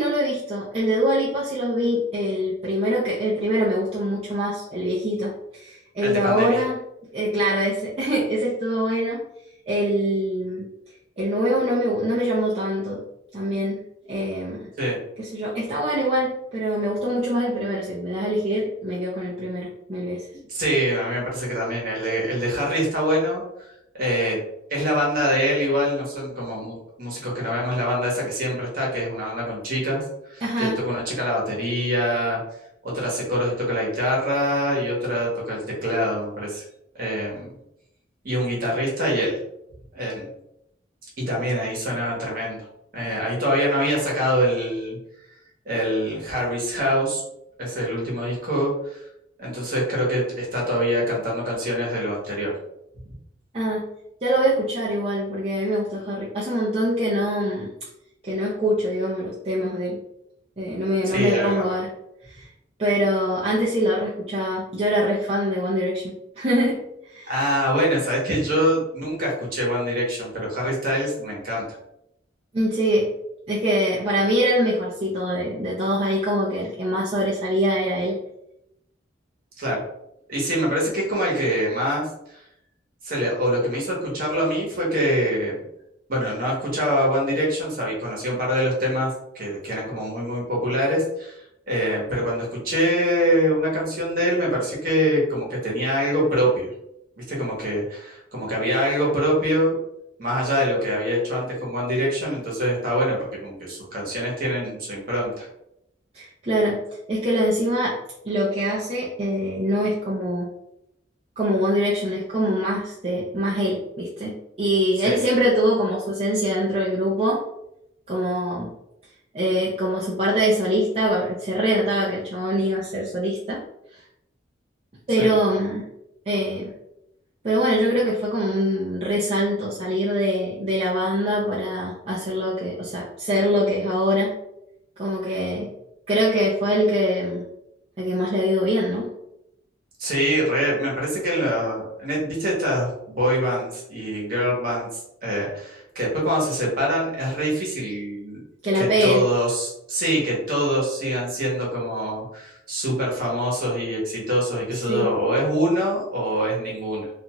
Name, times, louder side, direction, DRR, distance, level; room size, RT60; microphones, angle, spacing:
voice 1, 0.0-6.8 7.1-9.2 9.7-10.6 11.2-13.0 13.3-13.8 14.1-14.7 15.2-20.2 30.4-30.8 53.5-53.9 54.2-57.7 58.2-60.0 60.6-61.9 62.2-62.5 62.8-66.8 67.1-67.3 68.4-68.5 72.5-73.1 73.5-78.2 106.1-106.8 107.1-108.0 108.2-110.5 111.4-117.4 118.1-118.7 119.3-123.6 125.1-125.9 126.3-126.7 127.4-134.3 135.0-135.7 136.1-137.4 138.0-139.1 148.6-149.2 154.9-155.1, equal, 35° right, -7 dB, 0.5 m, -23 dB
voice 2, 6.0-6.6 14.8-15.0 20.5-23.4 24.0-24.4 24.7-32.4 32.8-36.6 36.9-37.5 38.2-39.4 39.9-40.3 41.2-42.6 42.9-45.0 45.7-47.2 47.6-49.0 49.4-52.5 61.1-61.6 67.2-71.7 79.6-79.8 80.3-82.4 83.0-85.6 86.1-89.1 89.3-96.7 97.2-99.8 100.2-105.5 115.0-115.2 125.2-125.3 140.0-144.9 145.2-148.4 148.7-157.1, equal, 50° right, -3 dB, 1.0 m, -24 dB
2.5 x 2.3 x 2.9 m, 0.80 s
head